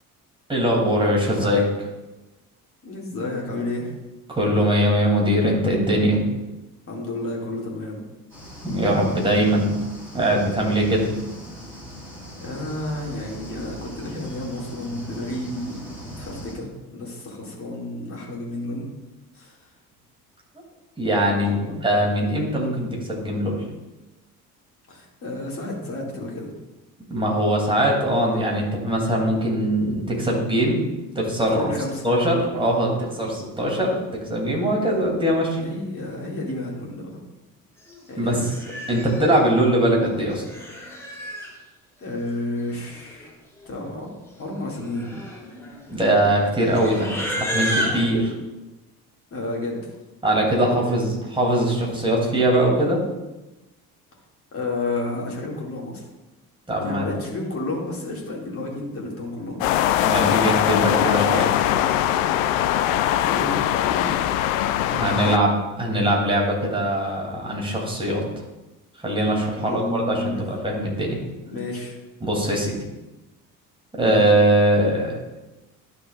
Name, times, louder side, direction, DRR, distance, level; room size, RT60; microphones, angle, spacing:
voice 1, 0.5-1.7 4.3-6.2 8.6-9.7 10.1-11.1 21.0-21.5 21.8-23.6 27.1-30.8 31.1-31.7 32.0-35.6 38.2-38.4 38.9-40.4 45.9-48.3 50.2-53.0 56.7-57.0 60.0-61.5 64.9-68.2 69.0-71.2 72.2-72.8 73.9-75.2, right 1 dB, 10° right, -2 dB, 3.0 m, -21 dB
voice 2, 2.8-3.9 6.9-8.0 12.4-18.9 19.3-19.6 21.5-21.8 24.9-26.5 31.5-32.0 35.6-37.2 38.1-38.5 42.0-43.3 43.7-44.1 44.4-45.2 49.3-49.9 50.6-50.7 54.5-56.1 56.8-59.6 63.1-64.2 69.5-70.4 71.5-72.0, left 2 dB, 30° left, -3 dB, 2.4 m, -31 dB
sound 1, 8.3-16.5, equal, 90° right, 2.0 m, -40 dB
Livestock farm animals working animals, 37.9-38.0 38.4-39.4 40.3-41.5 42.6-42.7 42.9-43.3 43.6-43.9 44.5-48.1, equal, 5° left, 1.9 m, -31 dB
sound 2, 59.6-65.4, left 11 dB, 60° left, 0.6 m, -21 dB
11.5 x 6.6 x 2.5 m, 1.0 s
figure-of-eight pair, 55°, 45 cm